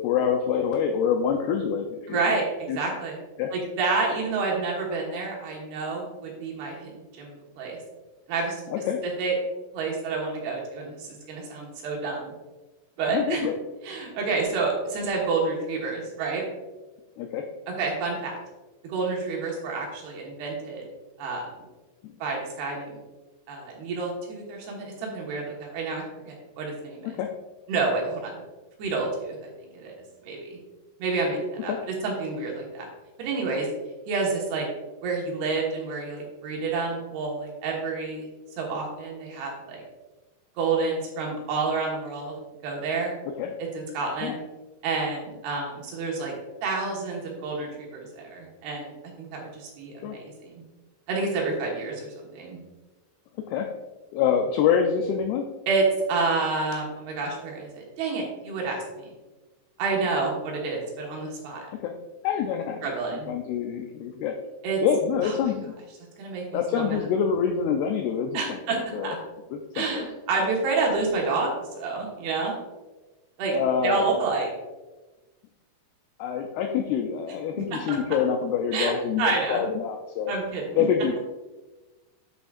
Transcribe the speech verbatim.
four hour flight away or one cruise away. Right, exactly. Yeah. Like, that, even though I've never been there, I know would be my hidden gem of a place. And I have a Okay. specific place that I wanna go to, and this is gonna sound so dumb, but Okay. okay, so since I have golden retrievers, right? Okay. Okay, fun fact. The golden retrievers were actually invented, um, by this guy named, uh, Needletooth or something. It's something weird like that. Right now, I forget what his name is. Okay. No, wait, hold on. Tweedletooth, I think it is, maybe. Maybe I'm making that up, Okay. but it's something weird like that. But anyways, he has this, like, where he lived and where he, like, breeded 'em. Well, like, every so often, they have, like, Goldens from all around the world go there. Okay. It's in Yeah. Scotland, and, um, so there's, like, thousands of golden retrievers there, and I think that would just be Sure. amazing. I think it's every five years or something. Okay. Uh, so where is this in England? It's, um, oh my gosh, where is it? Dang it, you would ask me. I know what it is, but on the spot. Okay. I'm gonna ask. Struggling. One, two, three, yeah. It's Yeah, no, that oh my sounds gosh, that's gonna make me that so sounds as mad. good of a reason as any to visit something, so this sounds nice. I'd be afraid I'd lose my dogs, though, you know? Like, they all look Uh alike. I I think you I I think you seem to care enough about your dogs and I know. probably not, so I'm I kidding. think you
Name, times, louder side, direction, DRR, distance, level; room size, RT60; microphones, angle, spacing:
voice 1, 0.0-2.4 2.7-2.8 3.4-3.5 8.7-9.0 13.1-13.6 17.2-17.5 22.0-22.1 27.0-27.3 31.7-31.8 43.4-43.5 44.2-44.4 50.0-50.2 53.4-53.7 54.1-55.5 61.8-61.9 62.2-62.8 63.1-64.4 64.8-65.7 66.5-68.6 68.9-69.2 69.5-70.1 73.5-74.1 76.2-80.3 80.8-81.2, left 7 dB, 85° left, 4 dB, 2.2 m, -26 dB
voice 2, 2.1-3.2 3.5-7.8 8.3-8.6 9.0-9.4 9.7-12.3 13.0-13.4 13.8-16.4 17.8-18.3 18.9-20.8 21.2-21.4 22.2-23.0 23.5-27.2 27.7-28.3 28.8-29.9 30.2-30.6 31.0-31.7 32.0-32.9 33.2-33.7 34.1-34.7 35.0-38.3 38.6-39.8 40.6-42.4 42.6-43.1 43.7-44.4 44.8-46.3 46.6-50.6 51.1-52.6 55.7-59.1 59.8-61.6 62.8-63.3 64.6-64.8 65.2-65.5 66.2-66.9 68.3-69.2 69.7-72.6 73.4-73.5 73.8-74.5 77.7-78.0 78.7-78.9 79.2-79.6 80.3-80.8, right 4 dB, 70° right, -2 dB, 3.2 m, -29 dB
8.9 x 7.0 x 2.5 m, 1.2 s
omnidirectional pair, 5.1 m